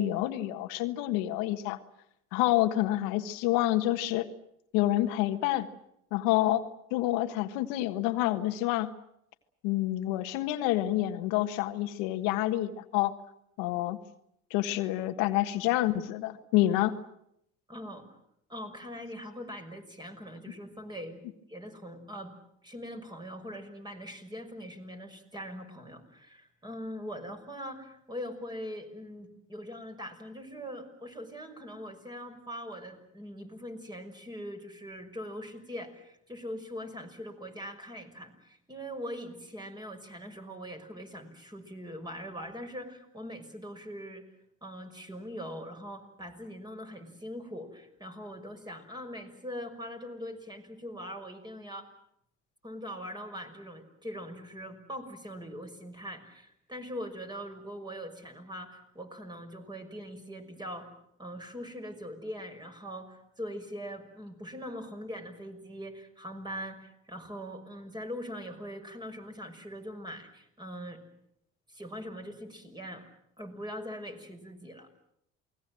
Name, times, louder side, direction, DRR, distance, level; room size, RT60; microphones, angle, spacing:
voice 1, 0.0-1.8 2.3-4.3 4.7-5.7 6.1-6.6 6.9-8.9 9.6-13.1 13.6-14.0 14.5-17.0, left 15 dB, 85° left, 8 dB, 1.5 m, -28 dB
voice 2, 17.7-18.0 18.5-21.2 21.5-22.3 22.6-44.2 44.6-51.9 52.6-60.9 61.2-71.0 71.7-73.0 73.4-74.9, equal, 15° right, 5 dB, 6.3 m, -42 dB
28.5 x 20.0 x 7.6 m, 0.75 s
supercardioid pair, 85°, 32 cm